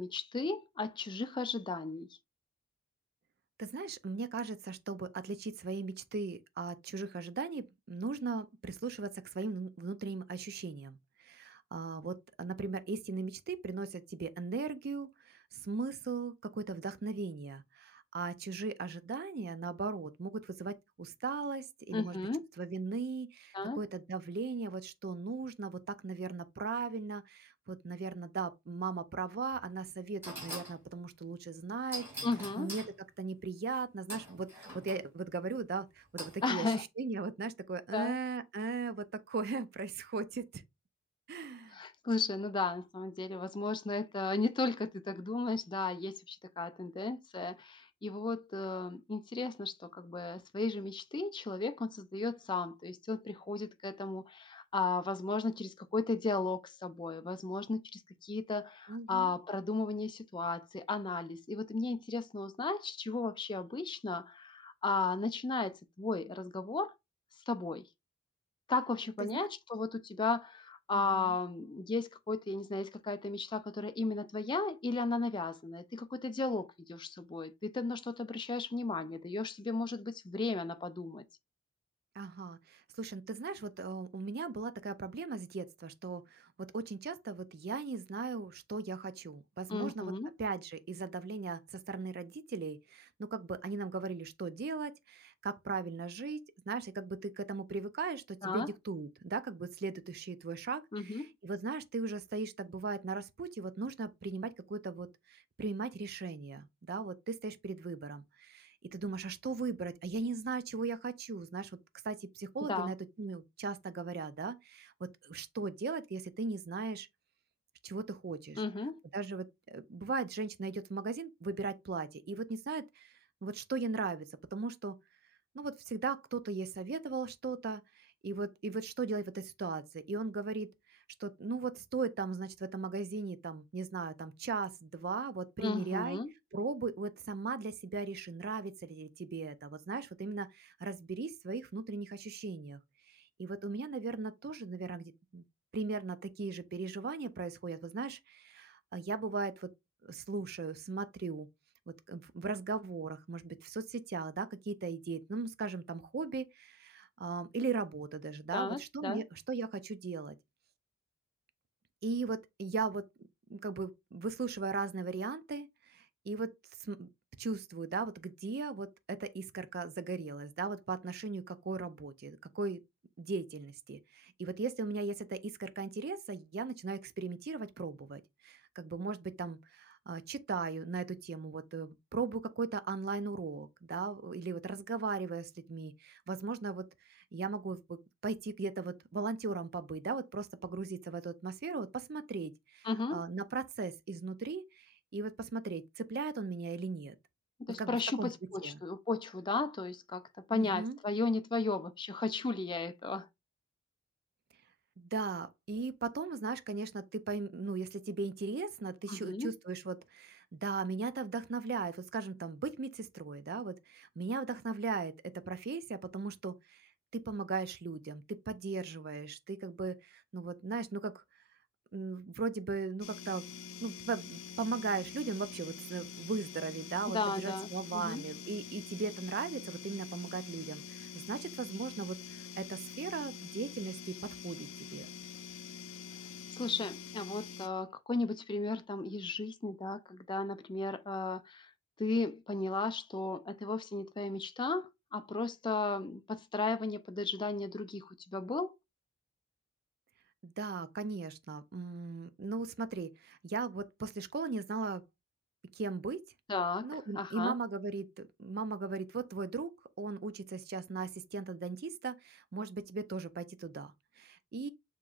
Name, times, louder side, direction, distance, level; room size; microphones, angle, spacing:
voice 1, 0.0-2.1 21.9-22.4 23.5-23.8 32.2-32.7 36.4-36.8 37.9-38.2 41.7-66.9 67.5-67.9 68.7-81.2 89.7-90.3 98.4-98.7 100.9-101.2 112.7-112.9 118.6-119.0 135.6-136.3 158.5-159.2 192.8-193.2 197.7-200.2 200.5-203.3 209.1-209.5 227.1-228.2 236.5-241.7 242.0-248.7 256.5-257.5, left 3 dB, 20° left, 0.3 m, -35 dB
voice 2, 3.6-11.0 11.2-22.2 22.6-32.3 32.6-32.8 33.2-40.6 41.3-41.8 58.9-59.3 69.2-69.5 70.9-71.3 82.2-86.5 86.7-90.1 90.4-96.4 96.7-111.7 112.0-117.1 117.8-118.6 119.1-123.1 123.4-125.0 125.5-127.8 128.2-130.7 131.2-136.2 136.5-142.8 143.1-145.4 145.7-149.7 150.1-151.5 152.1-160.4 162.0-163.0 163.5-165.7 165.9-166.5 166.8-167.1 167.4-172.8 173.2-186.8 187.1-194.9 195.1-197.1 197.8-198.3 198.6-198.8 200.5-201.0 205.0-215.1 215.5-216.8 217.1-221.2 221.9-223.4 223.8-234.2 234.4-235.1 250.4-255.0 255.8-256.2 256.8-259.7 260.0-264.7, right 4 dB, 45° right, 0.4 m, -38 dB
sound 1, 29.5-29.6 30.2-30.8 31.9-32.9 34.1-35.0 36.2-36.6, equal, 10° right, 2.5 m, -43 dB
sound 2, 223.0-237.7, left 7 dB, 75° left, 0.5 m, -46 dB
7.0 x 3.0 x 2.4 m
head